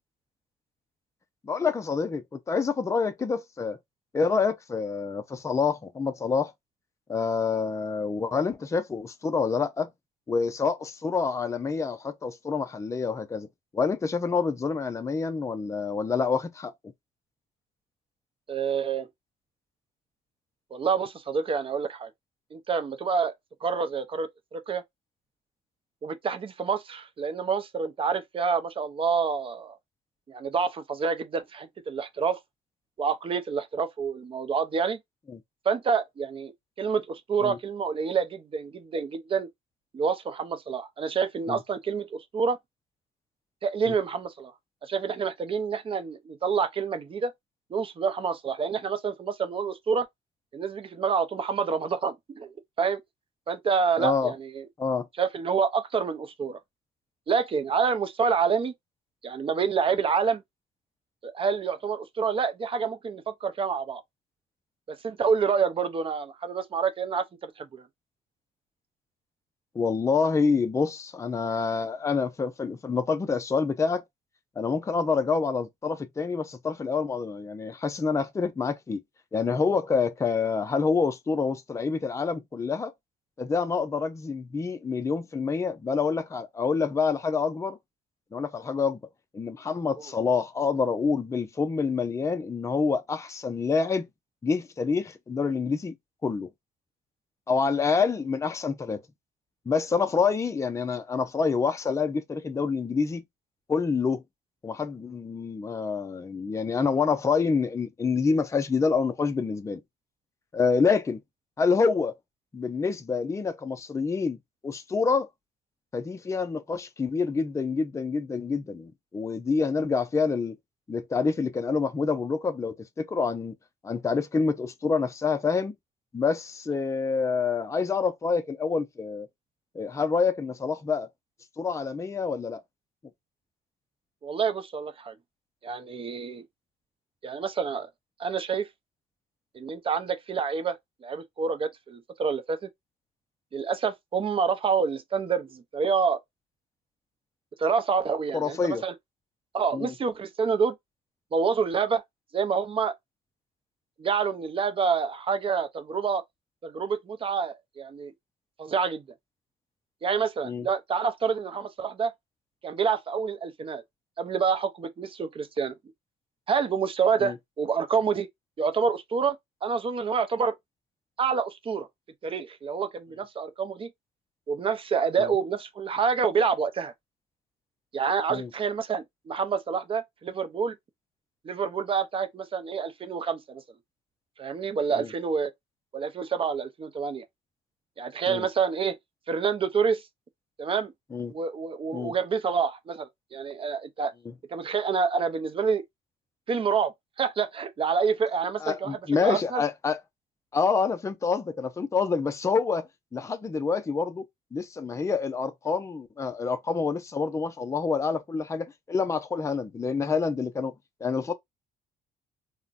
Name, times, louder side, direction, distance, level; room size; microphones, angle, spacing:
voice 1, 1.4-3.8 4.1-6.5 7.1-9.9 10.3-13.5 13.7-16.7 35.3-35.4 37.4-37.6 41.5-41.6 43.9-44.0 54.0-54.3 54.8-55.1 69.7-74.0 74.6-79.0 79.3-82.9 83.4-87.8 88.3-89.0 89.3-94.1 94.4-95.9 96.2-96.5 97.5-99.0 99.7-103.2 103.7-104.2 104.6-109.8 110.5-111.2 111.6-112.1 112.5-114.4 114.6-115.3 115.9-120.6 120.9-123.5 123.8-125.7 126.1-129.3 129.7-131.1 131.6-132.6 148.3-148.8 149.7-149.9 160.4-160.7 167.2-167.4 175.2-175.3 178.3-178.5 185.0-185.1 188.3-188.5 191.1-191.3 191.9-192.1 194.3-194.4 198.6-200.0 200.5-204.2 204.5-210.7 211.0-211.3, left 5 dB, 15° left, 0.5 m, -27 dB
voice 2, 18.5-19.1 20.7-22.1 22.5-23.3 23.6-24.8 26.0-29.8 30.3-32.4 33.0-35.0 35.7-36.5 36.8-39.5 39.9-42.6 43.6-44.5 44.8-47.3 47.7-50.1 50.5-53.0 53.5-54.6 55.2-56.6 57.3-58.7 59.2-60.4 61.2-64.0 64.9-67.9 134.2-135.1 135.6-136.4 137.2-137.9 138.2-138.7 139.5-140.8 141.0-142.7 143.5-146.2 147.6-148.9 149.5-150.7 151.3-152.0 152.3-152.9 154.0-156.2 156.6-158.1 158.6-159.0 160.0-162.1 162.6-163.8 164.2-165.7 166.5-168.3 168.6-170.5 171.2-171.9 172.2-173.9 174.5-176.9 177.9-180.8 181.4-183.6 184.4-185.5 185.9-187.2 188.0-189.0 189.3-190.0 190.6-190.9 191.3-194.1 194.5-195.8 196.5-196.9 197.2-199.6, right 6 dB, 30° right, 0.5 m, -27 dB
3.7 x 2.2 x 2.4 m
cardioid pair, 110°, 17 cm